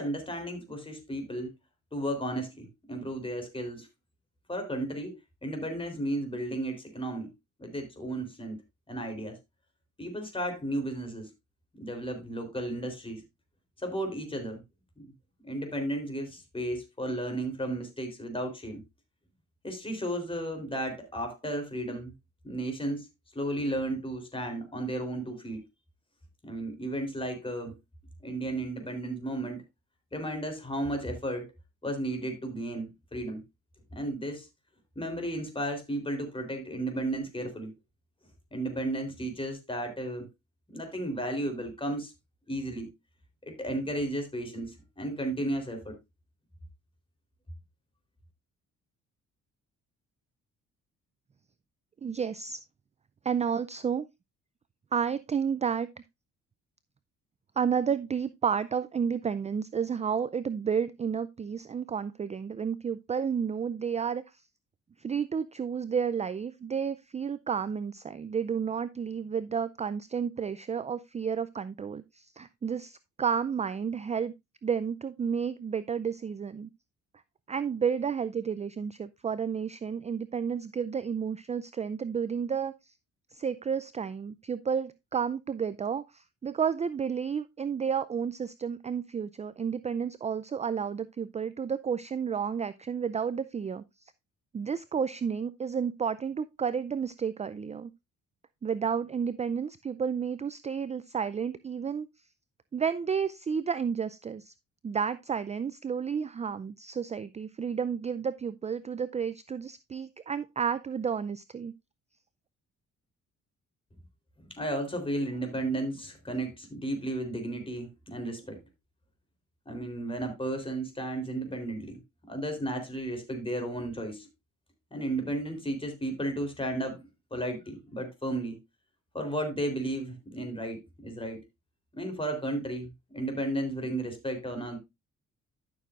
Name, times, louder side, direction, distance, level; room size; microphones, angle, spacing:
voice 1, 0.0-1.5 1.9-3.9 4.5-7.3 7.6-8.6 8.9-9.4 10.0-11.3 11.7-13.2 13.8-14.6 15.0-15.1 15.4-18.8 19.6-22.1 22.4-23.1 23.3-25.6 26.4-27.7 28.2-29.6 30.1-31.5 31.8-33.4 33.9-34.5 34.9-37.7 38.5-40.3 40.7-42.1 42.5-42.9 43.4-46.0 114.4-118.6 119.6-124.3 124.9-128.6 129.1-131.4 131.9-134.8, right 1 dB, 15° left, 3.6 m, -34 dB
voice 2, 52.0-52.6 53.2-54.1 54.9-55.9 57.6-64.4 65.0-74.3 74.6-76.7 77.5-82.9 83.3-94.1 94.5-97.9 98.6-102.1 102.7-104.5 104.8-111.7, right 7 dB, 25° right, 0.4 m, -31 dB
12.5 x 6.7 x 2.5 m
cardioid pair, 90°, 30 cm